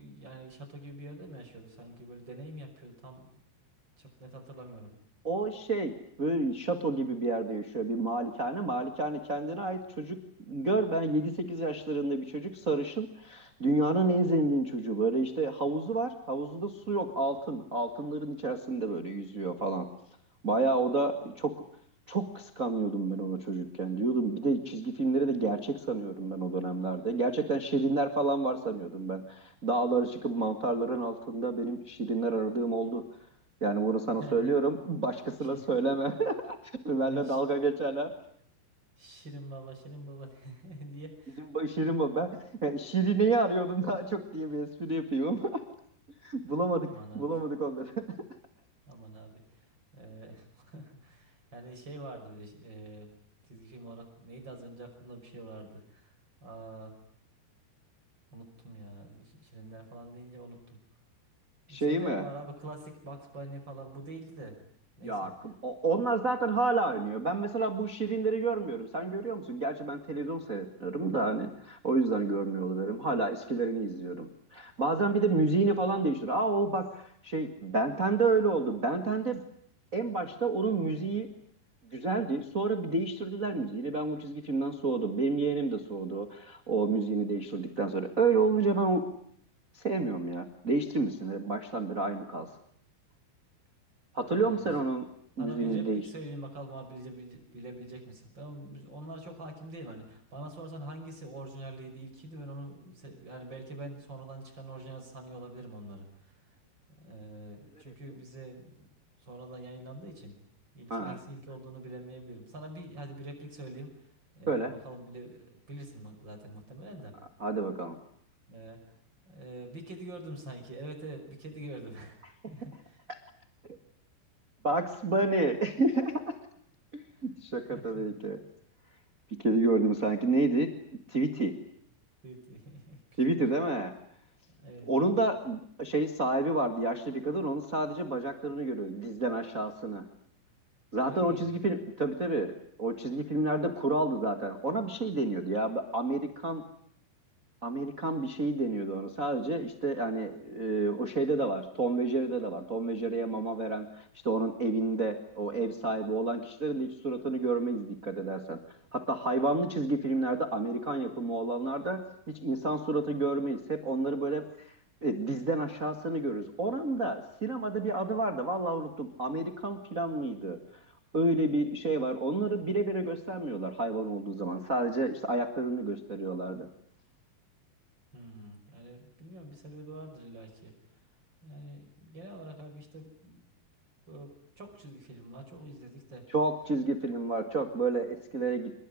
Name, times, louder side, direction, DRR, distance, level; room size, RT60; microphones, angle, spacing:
voice 1, 0.0-3.3 4.0-4.9 34.2-34.5 35.5-35.7 37.1-37.4 39.0-41.5 46.9-47.3 48.9-49.4 49.9-53.1 53.5-56.1 56.4-56.9 58.3-60.8 61.7-64.6 65.0-65.3 94.3-94.7 95.4-106.4 107.0-108.9 109.2-110.3 110.7-113.9 114.3-117.1 118.5-118.8 119.2-123.0 127.6-128.2 132.2-133.4 134.6-134.9 141.0-141.6 178.1-180.7 181.4-183.4 184.1-186.3, right 1 dB, 25° right, 5 dB, 6.1 m, -45 dB
voice 2, 5.2-19.9 20.4-21.6 22.1-33.1 33.6-38.1 41.4-45.6 46.2-46.9 47.1-48.2 61.7-62.2 65.0-79.4 79.9-81.3 81.9-89.1 89.7-92.5 94.1-95.1 95.4-96.1 110.9-111.2 114.5-114.7 117.4-118.0 124.6-126.3 126.9-128.4 129.3-130.7 131.1-131.6 133.2-133.9 134.9-140.1 140.9-146.7 147.6-158.6 158.9-164.5 165.0-170.6 171.1-176.7 186.3-188.7, right 3 dB, 65° right, 6 dB, 0.8 m, -30 dB
27.0 x 22.0 x 9.9 m, 0.65 s
omnidirectional pair, 5.1 m